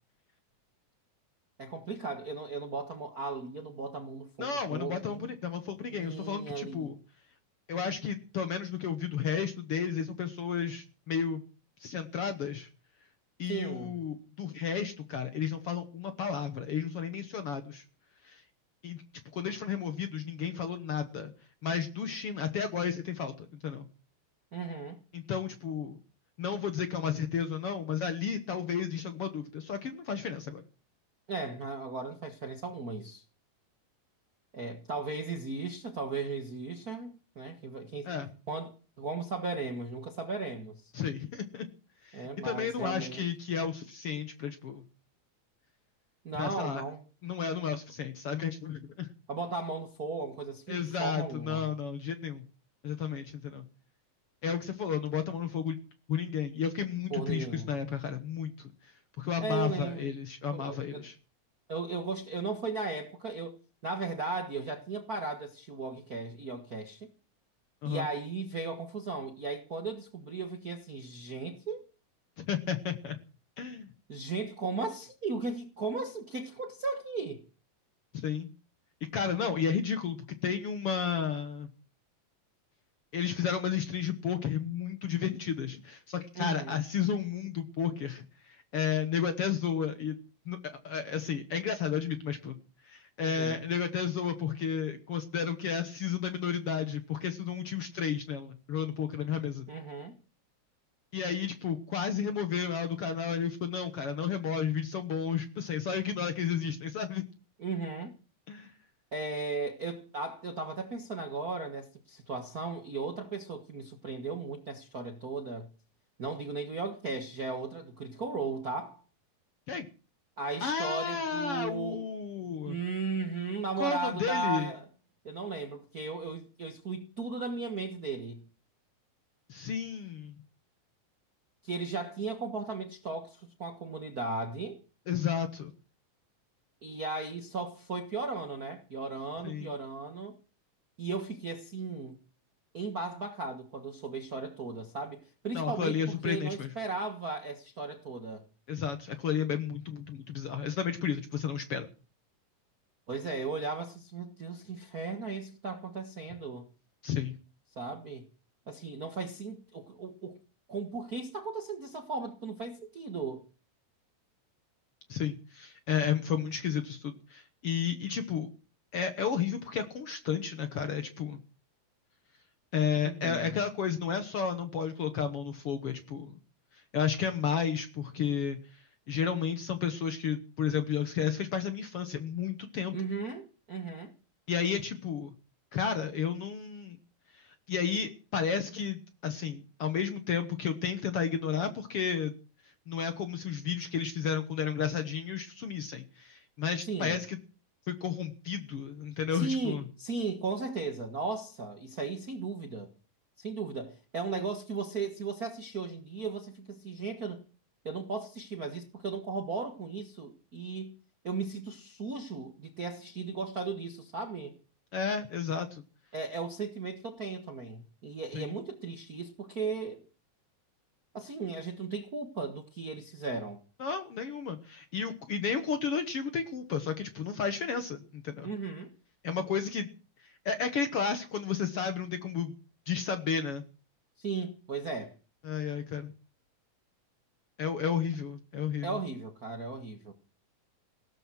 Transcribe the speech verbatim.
É complicado. Eu não, eu não boto a mão ali, eu não boto a mão no fogo Não, mas não bota a mão por, por, a mão no fogo por ninguém. Eu estou falando que, tipo, ali. eu acho que, pelo menos do que eu vi do resto deles, eles são pessoas meio centradas. E Sim. o do resto, cara, eles não falam uma palavra. Eles não são nem mencionados. E, tipo, quando eles foram removidos, ninguém falou nada. Mas do Shin, até agora, você tem falta, entendeu? Uhum. Então, tipo, não vou dizer que é uma certeza ou não, mas ali talvez exista alguma dúvida. Só que não faz diferença agora. É, agora não faz diferença alguma isso. É, talvez exista, talvez não exista, né? Quem, quem, É, quando, como saberemos? Nunca saberemos. sim. É, E também mas não acho que, realmente. que é o suficiente pra, tipo, pra, sei Não, lá, não. não é, não é o suficiente, sabe? Tipo, Pra botar a mão no fogo, uma coisa assim, de forma exato, não, alguma. não, de jeito nenhum. Exatamente, entendeu? É o que você falou, não bota a mão no fogo por ninguém. E eu fiquei muito Por triste com isso na nenhum. época, cara, muito. Porque eu É, eu amava lembro. eles, eu amava Eu, eu, eles. eu, eu, gostei, eu não foi na época, eu, na verdade, eu já tinha parado de assistir o Yogicast, Yogicast, e Aham. aí veio a confusão. E aí, quando eu descobri, eu fiquei assim, gente, gente, como assim? O que, que- como assim? O que, que aconteceu aqui? Sim. E, cara, não, e é ridículo, porque tem uma. Eles fizeram umas strings de poker muito divertidas. Só que, cara, a Uhum. Season um do poker, é, nego até zoa. E, no- é, é, assim, é engraçado, eu admito, mas, pô. É, Uhum. nego até zoa porque consideram que é a Season da minoridade. Porque a Season um tinha os três nela, jogando poker na mesma mesa. Uhum. E aí, tipo, quase removeram ela do canal. E ele ficou, não, cara, não remove, os vídeos são bons. Tipo assim, só ignora que eles existem, sabe? Uhum. É, eu, a- eu tava até pensando agora nessa tipo de situação, e outra pessoa que me surpreendeu muito nessa história toda, não digo nem do Yogicast, já é outra do Critical Role, tá? Quem? A história Ah, do o. uhum, Qual é o nome namorado dele? da. Eu não lembro, porque eu, eu, eu excluí tudo da minha mente dele. Sim, Que ele já tinha comportamentos tóxicos com a comunidade, exato. e aí só foi piorando, né? Piorando, Sim. piorando. E eu fiquei assim, embasbacado quando eu soube a história toda, sabe? Não, aquilo ali Principalmente é porque eu não surpreendente mesmo. esperava essa história toda. Exato. Aquilo ali é muito, muito, muito bizarro. Exatamente por isso, tipo, você não espera. Pois é, eu olhava assim, meu Deus, que inferno é isso que tá acontecendo, Sim. sabe? Assim, não faz sentido. O, o, o- com, por que isso tá acontecendo dessa forma? Tipo, não faz sentido. Sim. É, é- foi muito esquisito isso tudo. E, e, tipo, é, é horrível porque é constante, né, cara? É tipo. É, é, é aquela Uhum. coisa, não é só não pode colocar a mão no fogo, é tipo. Eu acho que é mais porque geralmente são pessoas que, por exemplo, o X fez parte da minha infância, muito tempo. Uhum. Uhum. E aí é tipo, cara, eu não. E aí parece que, assim, ao mesmo tempo que eu tenho que tentar ignorar, porque não é como se os vídeos que eles fizeram quando eram engraçadinhos sumissem. Mas parece Sim. que foi corrompido, entendeu? Tipo, Sim, sim, com certeza. Nossa, isso aí sem dúvida. Sem dúvida. É um negócio que você, se você assistir hoje em dia, você fica assim, gente, eu não, eu não posso assistir mais isso porque eu não corroboro com isso e eu me sinto sujo de ter assistido e gostado disso, sabe? é, exato. É, é o sentimento que eu tenho também. E é, e é Sim, muito triste isso porque, assim, a gente não tem culpa do que eles fizeram. não, nenhuma. E, o, e nem o conteúdo antigo tem culpa, só que, tipo, não faz diferença, entendeu? Uhum. É uma coisa que. É, é aquele clássico, quando você sabe, não tem como saber, né? Sim, pois é. Ai, ai, cara. É, é horrível, é É horrível. horrível, cara, é horrível.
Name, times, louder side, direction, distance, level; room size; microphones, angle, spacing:
voice 1, 1.6-5.3 5.9-6.9 13.5-13.9 24.5-25.0 31.3-33.2 34.5-38.1 38.5-40.9 42.1-43.6 46.2-47.0 49.3-51.6 57.1-57.7 59.4-60.1 60.5-61.0 61.7-67.1 67.8-71.8 74.1-77.4 86.4-86.8 93.2-93.6 99.7-100.2 107.6-108.2 109.1-115.7 116.2-119.0 120.4-122.0 122.6-124.9 125.2-128.4 131.6-134.8 136.8-140.4 141.0-142.2 142.7-146.0 146.2-148.5 153.1-156.7 157.8-158.3 158.7-160.4 160.7-163.4 172.9-173.6 182.9-184.1 196.8-197.2 199.3-202.9 203.4-207.4 207.8-211.0 211.2-214.6 216.1-220.0 221.1-223.6 228.4-228.9 234.2-235.1 238.8-240.1, right 4 dB, 50° right, 1.1 m, -36 dB
voice 2, 4.4-7.0 7.7-11.4 11.8-12.7 13.4-17.8 18.2-18.4 18.8-19.0 19.3-21.3 21.6-23.9 25.1-26.0 26.4-30.6 38.0-38.3 40.9-41.7 42.0-44.8 46.3-46.8 47.2-49.1 50.7-52.4 52.8-53.6 54.4-55.8 56.1-61.1 67.8-68.1 72.4-73.2 73.6-73.9 78.1-78.5 79.1-81.7 83.1-90.2 90.4-92.6 92.8-99.7 101.1-107.2 108.5-108.7 119.7-119.9 120.6-122.8 123.8-124.7 129.5-130.4 135.1-135.7 139.4-139.7 145.5-146.7 148.7-151.9 157.0-157.3 165.1-168.5 168.9-171.4 172.7-176.4 176.7-183.0 184.5-185.3 185.7-187.0 187.3-192.3 192.6-197.4 197.9-199.9 214.9-215.8 218.3-218.5 223.8-228.5 229.2-229.9 230.2-232.6 232.9-233.6 235.4-236.1 237.6-239.0, left 7 dB, 60° left, 1.7 m, -32 dB
17.0 x 13.5 x 6.1 m
omnidirectional pair, 3.9 m